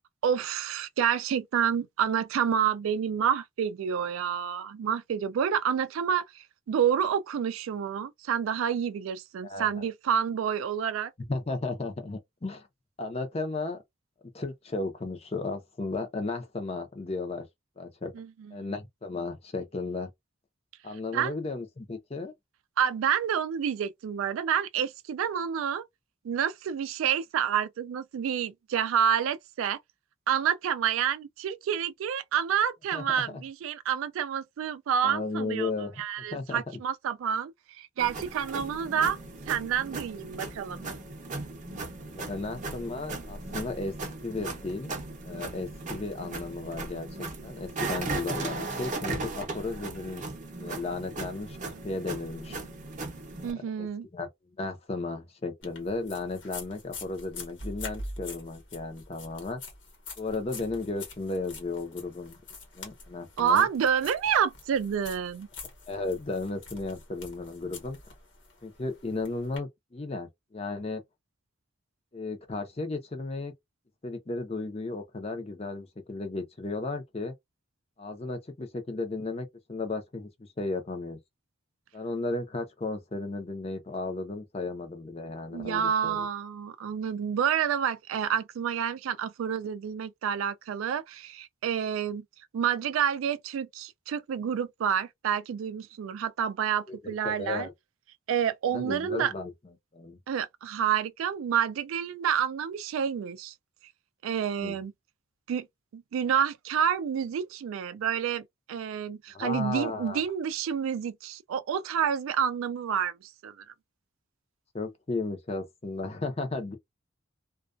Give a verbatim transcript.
Of, gerçekten Anatema beni mahvediyor ya. Mahvediyor. Bu arada Anatema doğru okunuşu mu? Sen daha iyi bilirsin. Sen bir fanboy olarak. Anatema Türkçe okunuşu aslında. Anathema diyorlar daha çok. Hı hı. Anathema şeklinde. Anlamını Ben biliyor musun peki? Aa, ben de onu diyecektim bu arada. Ben eskiden onu nasıl bir şeyse artık nasıl bir cehaletse ana tema yani Türkiye'deki ana tema bir şeyin ana teması falan sanıyordum Anladım. yani saçma sapan. Gerçek anlamını da senden duyayım bakalım. Anathema aslında eski bir dil. Ee, eski bir anlamı var gerçekten. Eskiden kullanılan bir şey. Çünkü aforoz edilmiş, e, lanetlenmiş diye denilmiş. Hı Ee, hı. Eskiden anathema şeklinde lanetlenmek, aforoz edilmek, dinden çıkarılmak yani tamamen. Bu arada benim göğsümde yazıyor o grubun ismi. Anathema. Aa, dövme mi yaptırdın? Evet, dövmesini yaptırdım ben o grubun. Çünkü inanılmaz iyiler. Yani e, karşıya geçirmeyi istedikleri duyguyu o kadar güzel bir şekilde geçiriyorlar ki ağzın açık bir şekilde dinlemek dışında başka hiçbir şey yapamıyorsun. Ben onların kaç konserini dinleyip ağladım sayamadım bile yani Ya öyle söyleyeyim. anladım. Bu arada bak e, aklıma gelmişken aforoz edilmekle alakalı e, Madrigal diye Türk Türk bir grup var. Belki duymuşsundur. Hatta bayağı popülerler. Evet. E, Ben onların da dinliyorum bazen. e, harika. Madrigal'in de anlamı şeymiş. E, Hı. gü- günahkar müzik mi? Böyle e, hani din Aa, din dışı müzik. O, o tarz bir anlamı varmış sanırım. çok iyiymiş aslında.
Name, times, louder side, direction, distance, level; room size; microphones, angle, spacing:
voice 1, 0.2-11.1 18.2-18.5 21.1-21.4 22.8-25.9 26.2-29.8 30.3-35.7 36.0-39.2 39.5-40.8 53.4-54.1 63.4-65.5 85.5-92.2 92.5-97.7 98.3-99.3 100.3-103.5 104.2-104.9 105.5-105.7 105.9-113.7, right 8 dB, 80° right, 0.3 m, -29 dB
voice 2, 9.4-9.8 11.3-12.7 13.0-13.8 14.3-17.5 17.8-18.1 18.5-20.1 20.8-22.3 32.9-33.0 35.0-36.0 36.3-36.6 42.1-43.9 44.2-44.9 45.2-50.2 50.6-51.6 51.8-52.6 53.8-54.3 54.6-59.6 60.2-62.4 62.7-63.7 65.9-68.0 68.6-71.0 72.1-73.5 74.0-77.3 78.0-81.2 81.9-86.3 96.9-97.7 98.7-99.5 99.9-100.2 104.6-104.8 109.3-110.2 114.7-116.8, left 3 dB, 30° left, 0.6 m, -34 dB
sound 1, 38.0-53.5, right 3 dB, 40° right, 0.6 m, -37 dB
sound 2, 55.6-69.6, left 3 dB, 60° left, 1.1 m, -45 dB
2.3 x 2.2 x 2.4 m
head